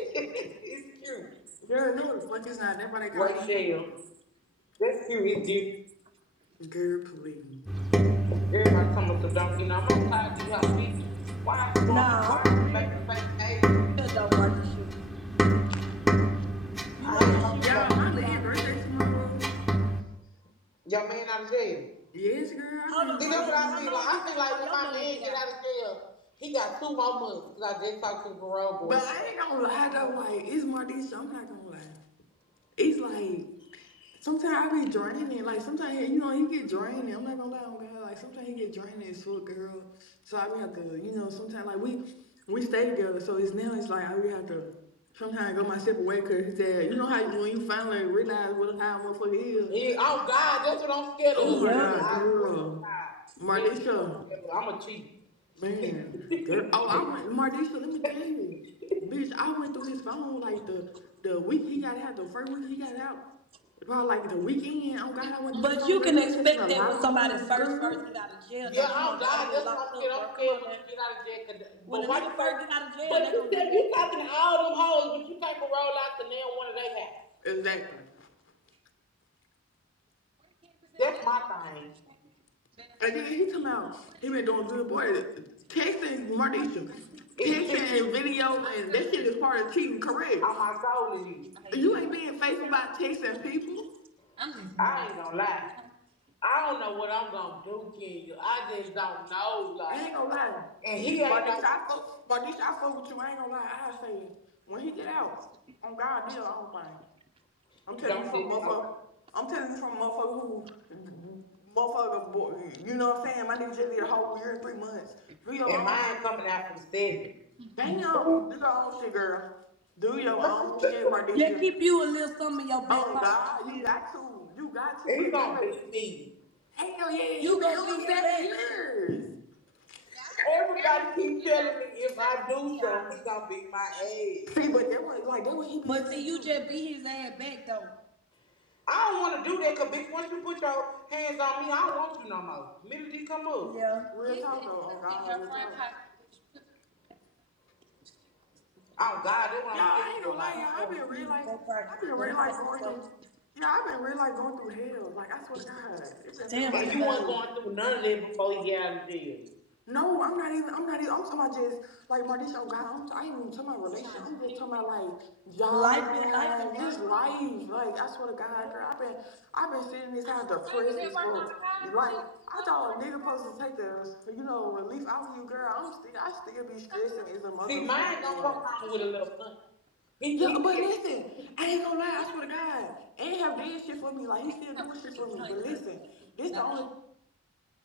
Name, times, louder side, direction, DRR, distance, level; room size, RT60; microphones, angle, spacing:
voice 1, 0.1-1.3 3.1-3.9 4.8-5.7 8.5-10.9 11.5-12.8 13.1-13.7 15.7-15.8 17.0-17.9 20.8-21.9 23.2-26.0 26.4-29.0 49.7-52.5 52.8-53.1 53.5-53.7 54.0-54.1 54.4-55.1 56.3-56.4 56.9-57.0 58.9-59.0 68.6-72.5 73.1-77.1 81.0-81.9 87.4-87.8 90.4-91.4 94.8-95.7 96.4-100.0 100.8-101.6 108.1-108.7 115.7-117.3 120.8-121.1 125.1-126.3 130.4-134.5 138.9-143.7 149.0-150.5 156.7-159.4 177.7-179.5 180.2-180.8 181.4-181.5, left 2 dB, 25° left, 8 dB, 3.3 m, -30 dB
voice 2, 1.6-3.8 6.6-7.6 17.6-19.5 22.1-23.8 28.8-32.0 32.8-33.5 34.0-42.0 42.5-44.7 45.1-49.8 51.3-52.8 53.4-54.2 55.6-56.2 56.5-58.5 59.0-60.8 61.2-63.2 63.9-68.0 77.4-78.3 83.0-85.4 85.7-87.0 87.4-90.4 91.7-93.8 99.9-100.7 101.3-102.0 102.3-104.3 104.7-105.3 105.8-107.0 107.9-108.8 109.3-115.0 115.4-116.5 117.8-119.5 120.0-121.6 122.9-125.7 126.8-129.2 129.9-130.4 130.8-130.9 134.5-136.5 144.1-145.7 149.7-151.5 151.9-153.0 153.6-156.1 156.4-157.3 159.9-165.1 165.5-171.4 171.8-172.2 172.5-178.6 180.4-182.9 183.2-186.0 186.4-186.9, left 2 dB, 70° left, 10 dB, 2.6 m, -31 dB
sound 1, 7.7-20.0, right 1 dB, ahead, 2.1 m, -27 dB
voice 3, 11.8-13.0 13.8-14.9 17.0-18.8 22.9-25.4 30.0-30.1 46.0-46.1 51.4-51.9 65.2-70.8 71.9-73.8 82.1-82.2 82.8-83.1 86.6-86.7 87.7-87.8 88.6-89.0 91.6-92.1 92.6-92.7 94.4-95.0 117.6-118.4 120.3-120.4 121.3-123.3 123.7-123.9 127.4-128.5 130.1-130.4 131.6-131.7 132.2-132.3 132.7-133.0 133.9-134.0 135.8-137.9 143.6-144.4 144.9-145.9 150.5-151.9 152.2-152.5 152.8-153.0 155.5-155.6 156.5-157.2 164.0-164.6 165.7-167.0 168.5-168.7 170.2-170.3 170.7-171.9 172.5-172.7 173.2-173.4 176.9-177.0 179.0-179.1 184.8-184.9 185.1-185.8 186.5-186.6, right 2 dB, 25° right, 5 dB, 2.0 m, -32 dB
26.0 x 20.0 x 5.4 m, 0.71 s
head